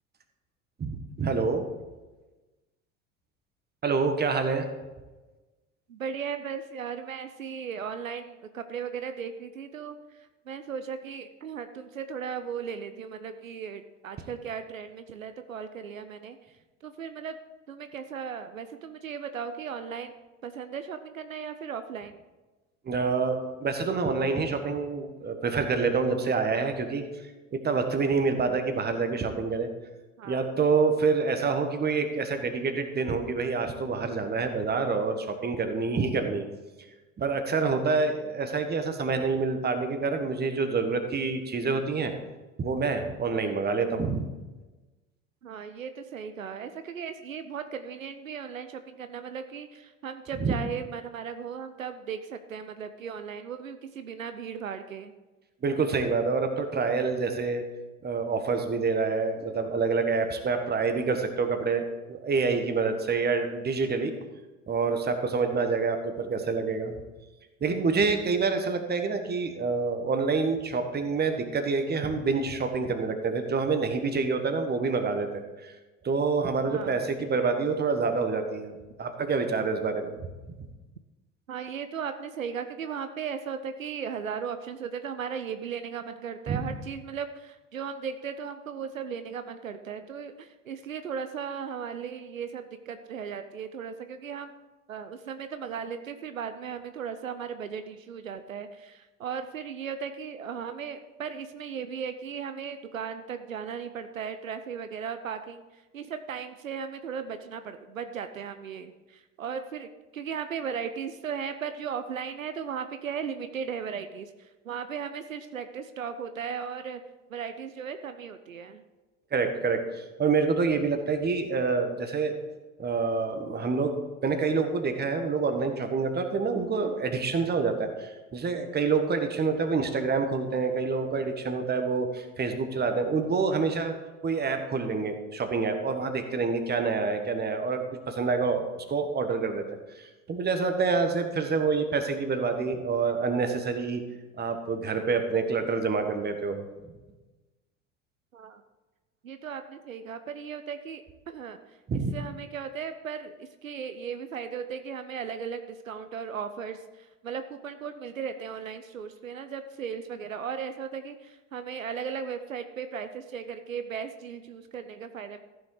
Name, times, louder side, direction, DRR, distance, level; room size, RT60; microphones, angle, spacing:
voice 1, 0.8-1.6 3.8-4.7 22.8-29.7 30.2-36.5 37.2-42.1 42.6-44.3 50.4-50.5 55.6-57.6 58.0-64.1 64.7-67.0 67.6-75.7 76.0-80.3 86.5-86.7 119.3-122.4 122.8-124.0 124.2-133.9 134.2-139.6 139.9-144.0 144.4-146.7 151.9-152.1, right 4 dB, 25° right, 6 dB, 1.4 m, -27 dB
voice 2, 5.9-17.4 17.7-20.2 20.4-22.2 30.2-30.5 43.3-43.6 45.4-55.1 76.6-77.0 81.5-94.5 94.9-117.0 117.3-118.8 148.3-148.6 149.2-151.8 152.1-165.4, right 7 dB, 85° right, 9 dB, 0.6 m, -37 dB
14.5 x 6.3 x 4.8 m, 1.2 s
figure-of-eight pair, 70°, 39 cm